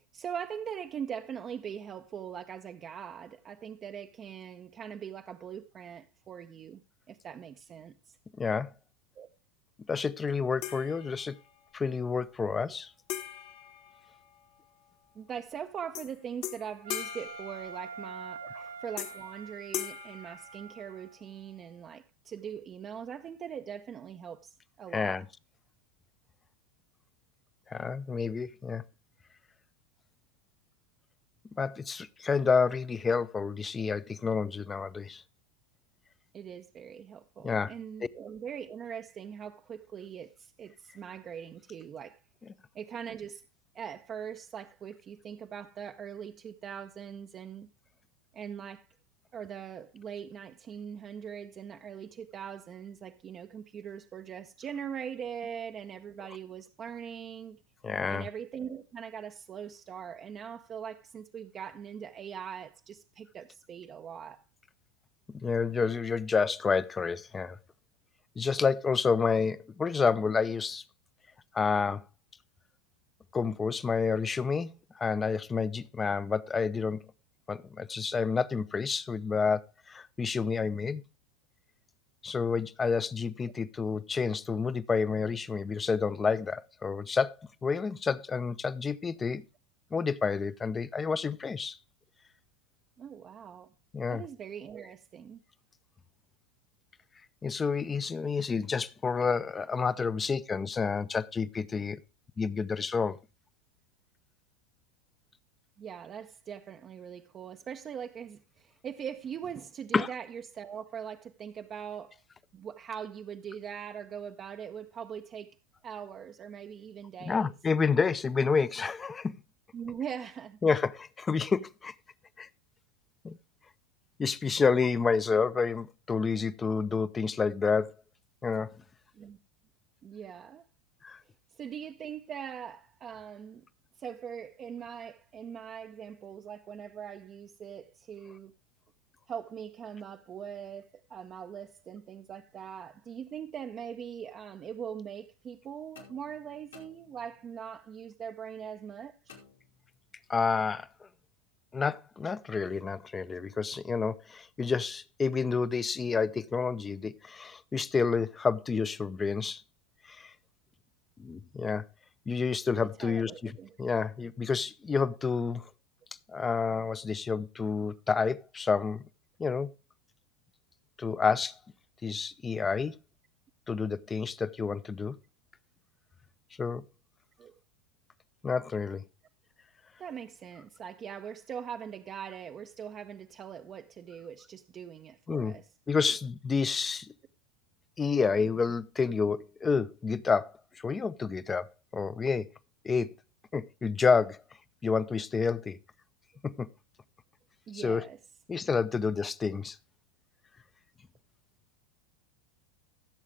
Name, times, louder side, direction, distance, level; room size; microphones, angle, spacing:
voice 1, 0.1-6.8 7.1-8.1 9.2-9.3 15.1-25.2 36.3-42.2 42.7-43.4 43.7-47.7 48.3-48.9 49.3-57.6 58.1-64.4 93.0-93.7 94.1-95.4 98.4-98.5 99.8-99.9 105.8-112.2 112.5-115.6 115.8-117.5 119.7-120.6 129.1-129.4 130.0-130.6 131.6-133.7 134.0-138.5 139.3-149.4 163.0-163.8 177.4-177.5 180.0-185.7 186.0-186.2 197.7-198.2, right 8 dB, 30° right, 0.7 m, -41 dB
voice 2, 8.4-8.7 9.9-11.4 11.7-12.9 24.9-25.2 27.7-28.8 31.6-35.2 37.4-37.7 57.8-58.2 65.3-67.6 68.4-70.8 71.5-72.0 73.3-74.7 75.0-77.0 77.5-79.6 79.9-81.0 82.2-87.4 87.6-89.4 89.9-91.8 93.9-94.2 97.4-102.0 102.4-103.2 109.9-110.1 117.2-119.3 120.6-121.9 122.4-122.5 123.2-123.4 124.2-127.9 128.4-128.7 131.0-131.2 150.3-150.9 151.7-159.6 160.1-160.3 161.2-161.8 162.3-163.5 163.8-165.6 166.3-169.0 169.4-169.7 171.0-171.5 172.0-173.0 173.7-175.2 176.6-176.8 178.4-179.0 185.3-185.5 185.9-187.1 188.0-191.7 191.9-192.5 192.8-193.1 193.5-194.4 194.8-195.8 196.4-196.7 197.7-198.0 198.5-199.8, left 5 dB, 20° left, 0.6 m, -29 dB
sound 1, 10.6-11.6 13.1-14.7 15.9-16.1 16.4-18.3 19.0-19.4 19.7-21.2, left 12 dB, 55° left, 1.6 m, -41 dB
Wind instrument woodwind instrument, 16.8-21.1, right 6 dB, 85° right, 3.7 m, -45 dB
sound 2, 145.9-147.6 149.3-150.2, left 6 dB, 85° left, 3.1 m, -56 dB
16.0 x 7.4 x 3.4 m
hypercardioid pair, 90°, 0 cm